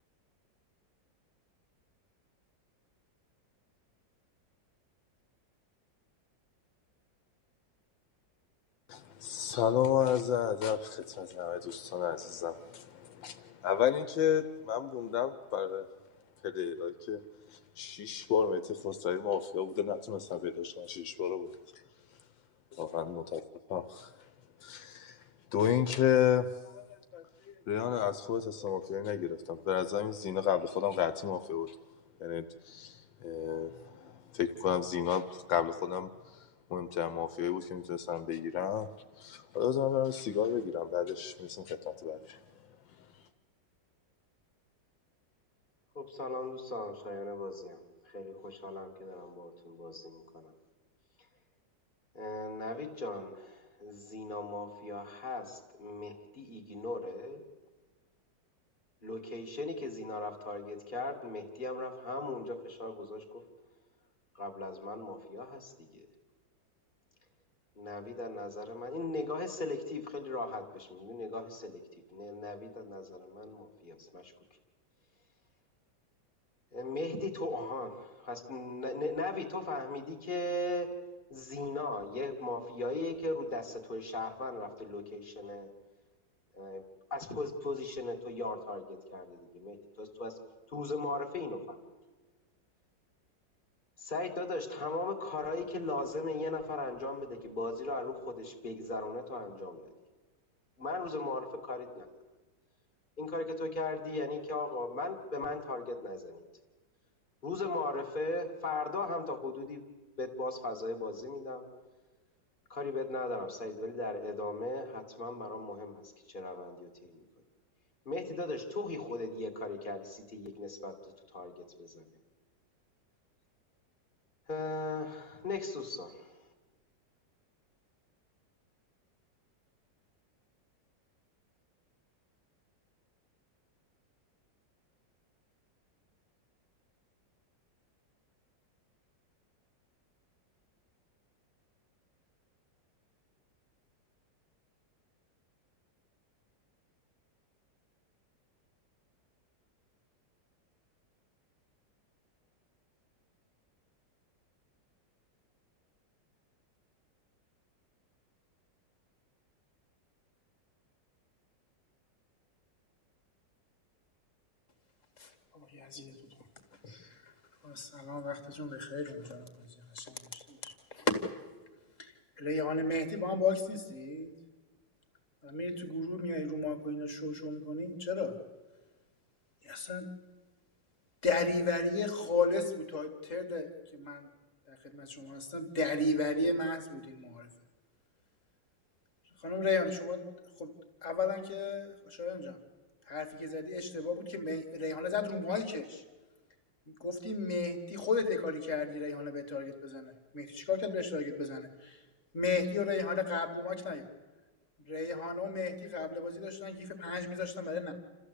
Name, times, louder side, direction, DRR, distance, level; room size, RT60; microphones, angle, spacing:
voice 1, 8.9-15.9 16.4-17.2 17.5-21.5 22.7-23.4 23.7-24.1 24.6-25.2 25.5-31.7 32.2-36.1 36.7-38.9 39.2-42.4, left 9 dB, 85° left, 9 dB, 1.6 m, -32 dB
voice 2, 45.9-47.8 48.1-50.5 52.1-57.4 59.0-63.4 64.3-66.1 67.8-71.8 72.1-74.3 76.7-81.0 81.3-85.7 86.5-86.8 87.1-90.4 90.7-91.8 94.0-99.8 100.8-102.1 103.2-106.4 107.4-109.8 110.2-111.6 112.7-117.2 118.1-122.1 124.5-126.3, left 2 dB, 25° left, 2 dB, 2.5 m, -38 dB
voice 3, 165.2-166.2 166.8-167.2 167.6-171.1 172.0-174.3 175.4-178.4 179.6-180.1 181.2-184.3 184.7-187.5 189.4-190.2 190.6-190.7 191.0-192.6 193.1-196.0 196.9-202.0 202.3-204.0 204.9-207.9, left 3 dB, 40° left, 6 dB, 2.4 m, -34 dB
28.0 x 14.5 x 8.3 m, 1.3 s
omnidirectional pair, 2.0 m